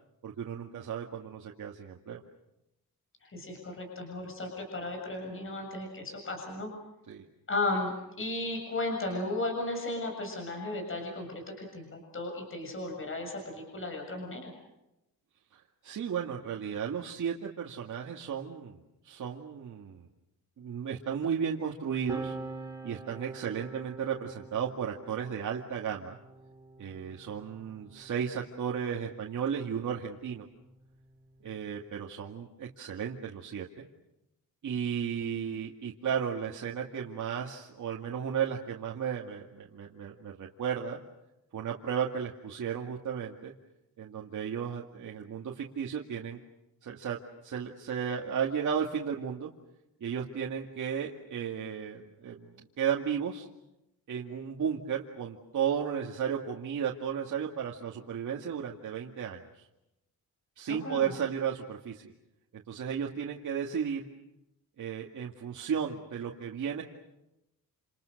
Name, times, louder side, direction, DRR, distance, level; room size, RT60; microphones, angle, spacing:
voice 1, 0.2-2.2 7.1-7.3 15.8-18.8 19.0-20.1 20.6-22.3 22.8-26.2 26.8-30.5 31.4-33.9 34.6-41.0 41.5-43.5 44.0-46.4 46.8-47.2 47.4-49.5 50.0-53.5 54.1-59.6 60.6-62.1 62.5-64.1 64.8-66.8, right 7 dB, 55° right, -1 dB, 2.2 m, -34 dB
voice 2, 3.2-6.7 7.5-7.9 8.2-14.5 60.7-61.1, left 2 dB, 35° left, 3 dB, 7.0 m, -35 dB
sound 1, 22.1-29.0 30.0-31.8, right 2 dB, 10° right, 3.7 m, -46 dB
28.5 x 27.5 x 6.6 m, 0.92 s
cardioid pair, 115°, 36 cm